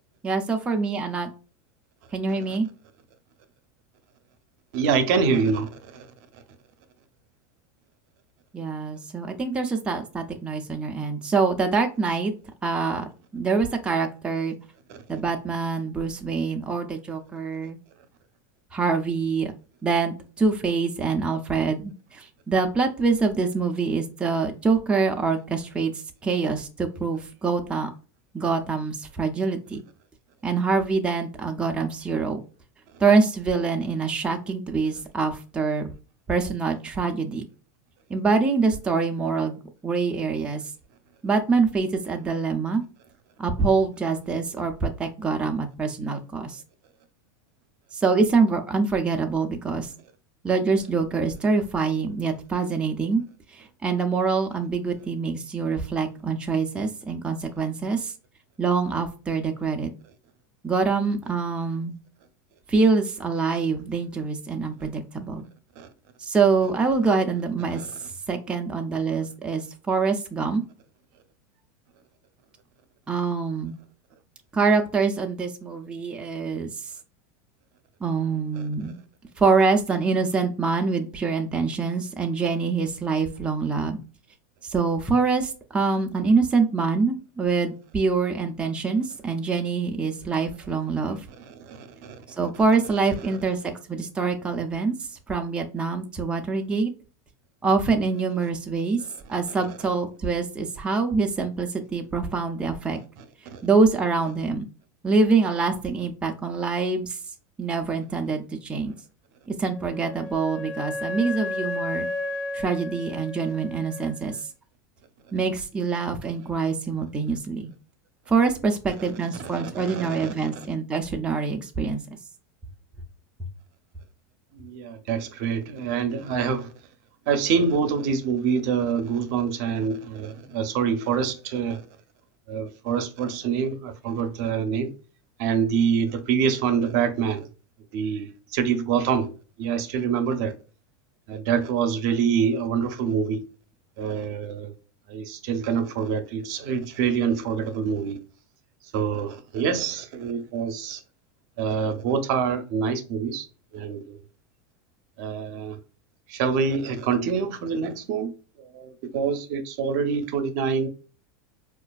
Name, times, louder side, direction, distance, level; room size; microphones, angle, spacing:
voice 1, 0.2-1.3 2.1-2.7 8.5-12.3 12.6-13.1 13.3-14.5 15.1-17.8 18.7-19.5 19.8-25.9 26.2-27.9 28.3-29.8 30.4-32.4 33.0-35.9 36.3-37.4 38.1-40.6 41.2-42.8 43.4-46.6 47.9-49.9 50.4-53.2 53.5-58.1 58.6-59.9 60.6-62.0 62.7-65.5 66.2-67.8 68.3-70.6 73.1-73.8 74.5-76.7 78.0-79.0 79.4-84.0 84.6-91.2 92.4-95.0 95.3-96.9 97.6-99.0 99.3-103.0 103.6-104.6 105.0-107.2 107.6-108.9 109.5-112.1 112.5-114.4 115.3-117.7 118.3-122.0, right 4 dB, 10° right, 0.4 m, -25 dB
voice 2, 4.7-6.1 65.8-65.9 91.4-92.2 103.2-103.3 103.5-103.6 119.4-120.7 124.5-126.7 127.3-131.8 132.5-134.9 135.4-137.5 137.9-139.3 139.6-140.5 141.3-143.4 144.0-144.7 145.1-148.2 148.9-151.0 151.6-153.5 153.7-154.2 155.2-155.8 156.3-158.3 158.6-160.9, right 6 dB, 60° right, 0.6 m, -26 dB
Wind instrument woodwind instrument, 109.7-114.4, left 2 dB, 25° left, 1.0 m, -33 dB
4.3 x 2.4 x 2.3 m
supercardioid pair, 135°, 10 cm